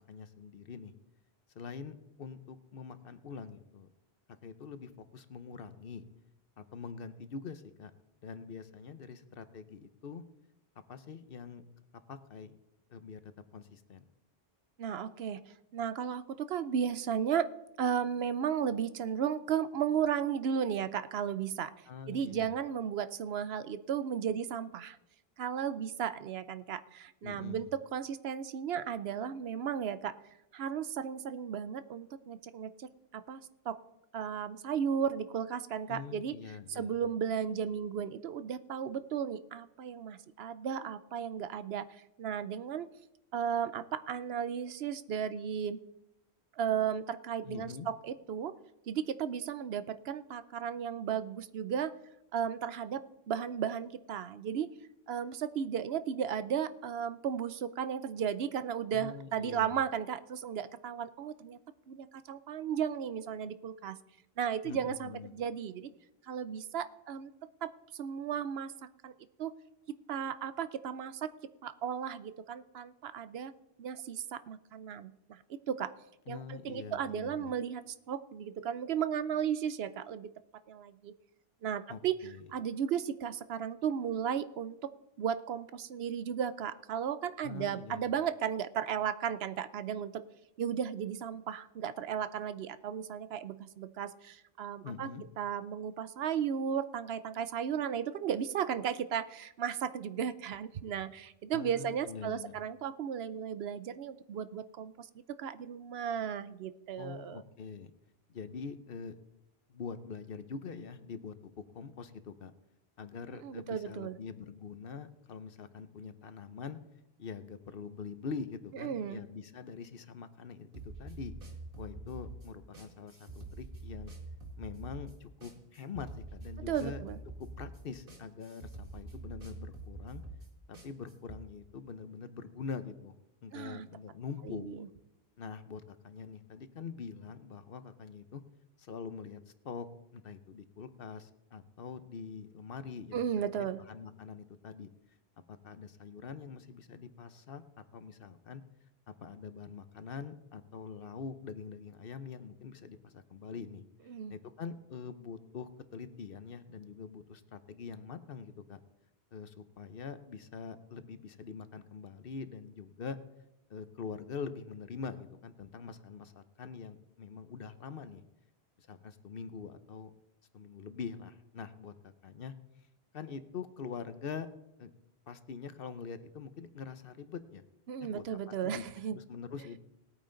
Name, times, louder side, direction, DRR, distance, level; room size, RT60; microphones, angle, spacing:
voice 1, 0.1-0.9 1.5-3.9 4.4-6.0 6.6-7.9 8.2-10.2 10.9-11.6 12.1-12.6 12.9-13.2 13.5-14.0 21.9-22.6 24.3-24.4 27.2-27.7 35.9-37.0 47.4-47.9 58.9-59.8 64.6-65.3 76.3-77.5 81.9-82.5 87.4-88.1 94.8-95.2 101.5-102.5 107.0-107.9 108.3-109.2 109.7-112.5 113.0-116.8 117.2-121.3 121.8-124.1 124.6-127.0 127.4-130.2 130.7-134.7 135.4-138.4 138.8-139.9 140.1-143.2 143.5-144.9 145.5-148.6 149.1-153.8 154.3-158.8 159.3-163.2 163.7-168.2 168.8-170.1 170.5-172.5 173.1-174.5 174.8-174.9 175.3-177.6 178.0-178.8 179.1-179.8, left 6 dB, 60° left, 12 dB, 0.9 m, -44 dB
voice 2, 14.8-17.5 17.8-21.7 22.1-25.0 25.4-30.2 30.5-33.4 33.7-33.8 34.1-36.3 36.7-42.9 43.3-45.8 46.6-48.5 48.9-51.9 52.3-54.7 55.1-61.6 61.9-64.0 64.4-65.9 66.3-67.3 67.6-68.7 69.0-69.1 69.4-69.5 70.1-71.3 71.6-73.5 73.8-75.9 76.3-80.3 80.7-81.1 81.6-82.2 82.5-84.9 85.2-90.2 90.6-95.1 95.4-105.1 105.4-107.4 113.4-114.2 118.8-119.2 126.7-127.2 133.5-133.9 134.5-134.9 143.1-143.8 154.1-154.3 177.9-179.2, right 8 dB, 75° right, 14 dB, 0.9 m, -35 dB
sound 1, 120.7-131.4, right 2 dB, 55° right, 1.8 m, -46 dB
19.0 x 8.8 x 3.9 m, 0.88 s
omnidirectional pair, 1.1 m